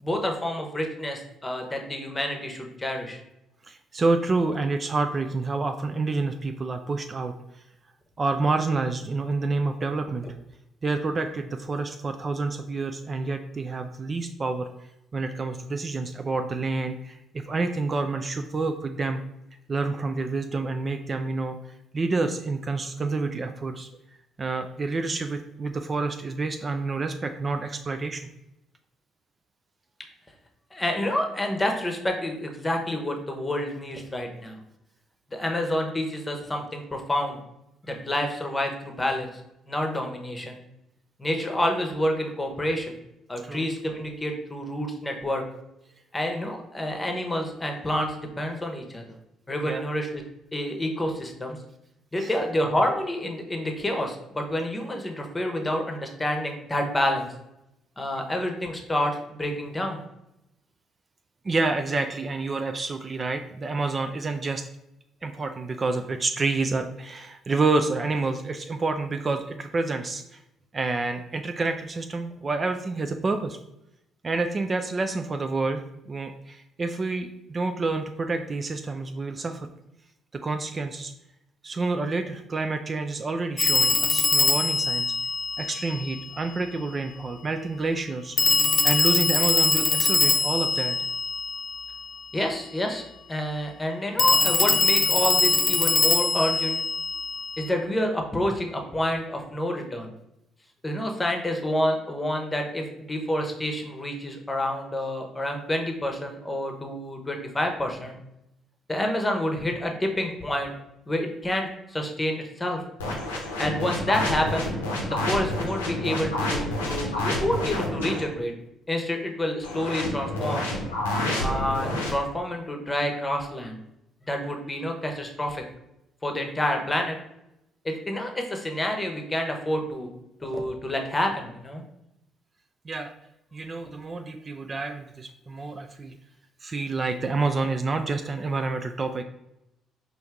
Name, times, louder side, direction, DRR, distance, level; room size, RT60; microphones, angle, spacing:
voice 1, 0.0-3.2 30.7-34.6 35.3-37.4 37.8-39.4 39.7-40.6 41.2-42.9 43.3-45.4 46.1-49.0 49.5-50.2 50.5-51.6 52.1-57.3 58.0-60.0 92.3-96.8 97.6-100.1 100.8-108.2 108.9-110.7 111.1-112.8 113.6-114.7 115.1-118.5 118.9-120.7 121.4-123.8 124.3-125.6 126.2-127.2 127.8-130.1 130.4-131.8, left 1 dB, 20° left, 3 dB, 0.9 m, -28 dB
voice 2, 3.7-7.6 8.2-10.3 10.8-14.7 15.1-19.2 19.7-23.9 24.4-28.3 43.4-43.7 46.4-46.5 49.6-49.8 52.2-52.3 61.4-64.7 65.2-70.4 70.7-73.6 74.2-79.7 80.3-81.1 81.6-85.1 85.6-88.4 88.8-91.0 132.8-133.1 133.5-136.2 136.6-139.2, right 3 dB, 35° right, 7 dB, 0.3 m, -28 dB
Telephone, 83.6-86.2 88.4-92.0 94.2-97.7, left 3 dB, 40° left, 0.6 m, -23 dB
sound 1, 113.0-118.2 119.6-122.1, left 1 dB, 90° left, 0.7 m, -29 dB
4.4 x 2.6 x 3.4 m, 0.85 s
hypercardioid pair, 50°, 0 cm